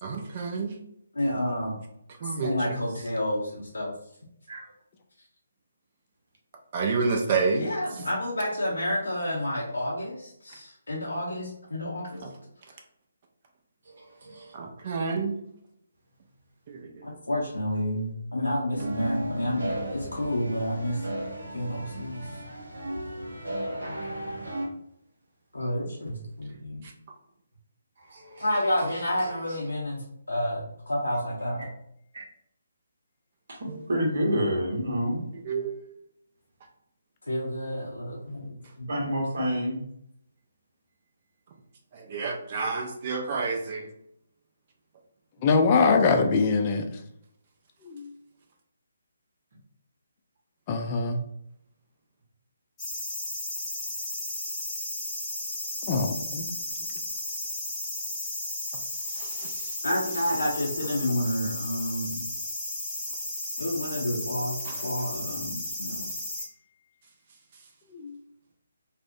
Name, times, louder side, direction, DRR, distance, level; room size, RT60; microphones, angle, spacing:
voice 1, 0.0-0.8 2.2-2.8 6.7-7.7 12.2-12.3 14.5-15.4 16.7-17.0 26.8-26.9 33.7-33.8 35.5-35.7 41.9-43.9 59.1-59.8 64.7-64.8, right 4 dB, 40° right, 2 dB, 0.4 m, -29 dB
voice 2, 1.1-1.8 2.2-3.9 7.5-12.2 17.0-21.1 21.5-22.4 25.5-26.9 28.4-31.7 37.2-38.9 59.8-62.2 63.6-64.6 64.8-66.1, left 1 dB, 85° left, -4 dB, 0.5 m, -30 dB
voice 3, 13.9-14.5 28.0-28.5 28.9-29.3 32.1-32.2 33.5-35.2 38.9-39.8 45.4-45.5 45.9-46.1, equal, 60° right, -2 dB, 0.9 m, -29 dB
sound 1, 18.8-24.7, right 1 dB, 85° right, 0.8 m, -35 dB
voice 4, 45.4-46.9 47.8-48.1 50.7-51.2 55.8-56.5 67.9-68.2, left 4 dB, 30° left, 4 dB, 0.3 m, -23 dB
sound 2, 52.8-66.5, left 1 dB, 15° left, 0.8 m, -34 dB
2.5 x 2.0 x 2.5 m, 0.73 s
figure-of-eight pair, 150°, 0 cm